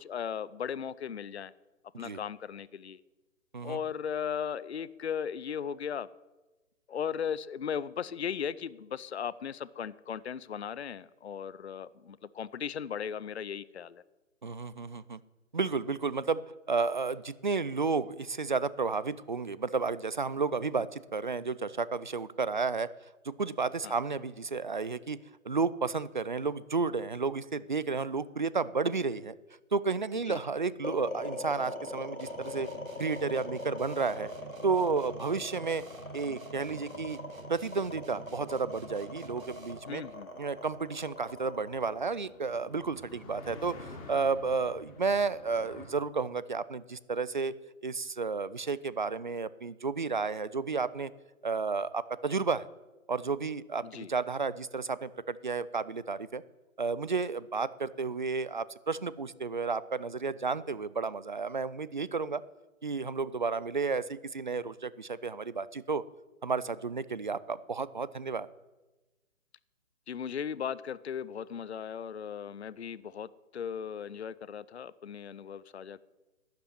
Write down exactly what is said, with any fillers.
अ, बड़े मौके मिल जाएँ अपना जी। काम करने के लिए। हुँ, हुँ। और एक ये हो गया और स मैं बस यही है कि बस आपने सब कं कंटेंट्स बना रहे हैं और मतलब कॉम्पिटिशन बढ़ेगा, मेरा यही ख़्याल है। हुँ, हुँ, हुँ, हुँ, हुँ। बिल्कुल, बिल्कुल मतलब अ अ, जितने लोग इससे ज़्यादा प्रभावित होंगे मतलब अ, जैसा हम लोग अभी बातचीत कर रहे हैं, जो चर्चा का विषय उठकर आया है, जो कुछ बातें हाँ। सामने अभी जिसे आई है कि लोग पसंद कर रहे हैं, लोग जुड़ रहे हैं, लोग इसे देख रहे हैं और लोकप्रियता बढ़ भी रही है। तो कहीं न कहीं ल जी। हर एक लो अ, इंसान आज के समय में जिस तरह से क्रिएटर या मेकर बन रहा है, तो भविष्य में ए कह लीजिए कि प्रतिद्वंदिता बहुत ज़्यादा बढ़ जाएगी लोगों के बीच में। हुँ, हुँ। अ, कॉम्पिटिशन काफ़ी ज़्यादा बढ़ने वाला है और ये एक बिल्कुल सटीक बात है। तो अ, ब मैं अ, ज़रूर कहूँगा कि आपने जिस तरह से इस विषय के बारे में अपनी जो भी राय है, जो भी आपने अ, आपका तजुर्बा है और जो भी आपकी जी। विचारधारा है, जिस तरह से आपने प्रकट किया है, काबिल-ए-तारीफ़ है। अ, मुझे बात करते हुए, आपसे प्रश्न पूछते हुए और आपका नज़रिया जानते हुए बड़ा मज़ा आया। मैं उम्मीद यही करूँगा कि हम लोग दोबारा मिलें, ऐसे ही किसी नए रोचक विषय पे हमारी बातचीत हो। हमारे साथ जुड़ने के लिए आपका बहुत-बहुत धन्यवाद। जी, मुझे भी बात करते हुए बहुत मज़ा आया और मैं भी बहुत एन्जॉय कर रहा था अपने अनुभव साझा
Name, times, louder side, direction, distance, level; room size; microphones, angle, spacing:
voice 1, 0.0-1.5 2.0-3.0 3.6-6.1 6.9-14.0 23.8-24.0 30.3-30.4 39.9-40.3 53.8-54.1 70.1-76.0, left 8 dB, 50° left, 0.6 m, -37 dB
voice 2, 14.4-15.2 15.5-16.4 16.7-22.9 23.2-25.2 25.5-29.3 29.7-32.7 33.0-34.3 34.6-35.8 36.1-37.2 37.5-40.0 40.4-47.5 47.8-51.1 51.4-52.7 53.1-56.4 56.8-62.4 62.8-66.0 66.4-68.5, right 4 dB, 35° right, 0.5 m, -32 dB
sound 1, 30.8-43.1, left 1 dB, 90° left, 4.5 m, -41 dB
sound 2, 32.2-40.0, right 3 dB, 75° right, 1.7 m, -50 dB
sound 3, 38.2-45.9, left 2 dB, 25° left, 3.3 m, -51 dB
13.0 x 9.9 x 9.3 m
figure-of-eight pair, 145°, 41 cm